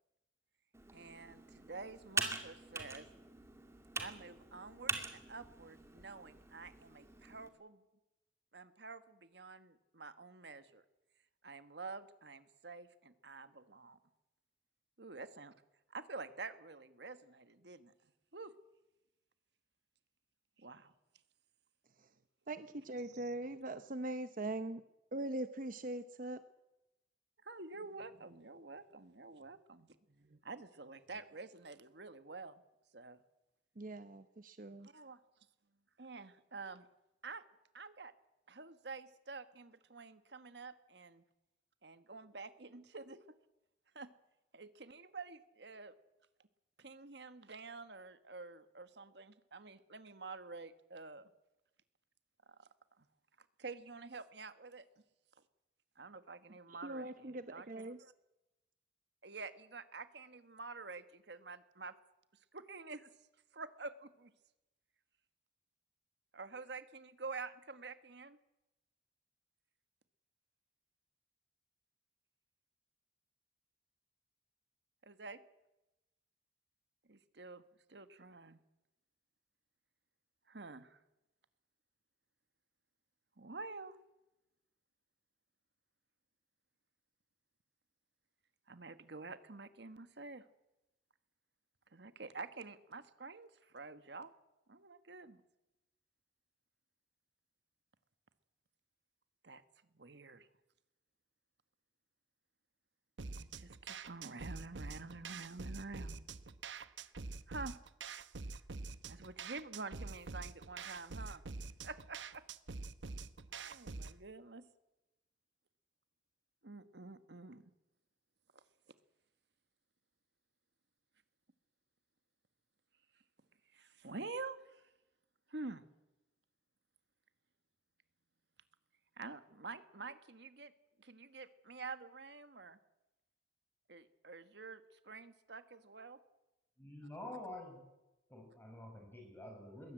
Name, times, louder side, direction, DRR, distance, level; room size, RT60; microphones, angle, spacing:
Computer keyboard, 0.7-7.5, right 3 dB, 15° right, 2.4 m, -43 dB
voice 1, 0.9-3.1 4.0-7.8 8.5-10.8 11.4-14.0 15.0-15.5 15.9-17.9 18.3-18.5 20.6-20.9 23.1-23.2 27.4-29.9 30.4-32.6 32.9-33.2 34.8-35.2 36.0-36.9 37.2-37.4 37.7-38.1 38.5-41.2 41.8-43.2 43.9-44.1 44.5-45.9 46.8-51.3 52.5-52.7 53.0-53.1 53.6-54.8 56.0-58.1 59.2-61.9 62.5-63.1 63.5-64.3 66.3-68.4 75.0-75.4 77.1-77.6 77.9-78.6 80.5-81.0 83.4-84.0 88.7-90.5 91.9-94.3 94.7-95.4 99.4-99.6 99.9-100.5 103.4-106.2 107.5-107.8 109.1-111.4 111.8-112.4 113.5-114.6 116.6-117.7 123.7-124.9 125.5-125.9 129.2-130.7 131.0-132.8 133.9-136.2, right 3 dB, 65° right, 12 dB, 1.5 m, -48 dB
voice 2, 22.5-24.8 25.1-26.4 30.3-30.4 33.8-34.9 56.8-58.0, right 2 dB, 45° right, 11 dB, 0.8 m, -41 dB
sound 1, 103.2-114.2, right 4 dB, 85° right, 0.9 m, -46 dB
voice 3, 136.8-137.8 138.3-139.9, left 1 dB, 10° left, 2 dB, 5.8 m, -48 dB
21.5 x 16.5 x 8.9 m, 0.95 s
head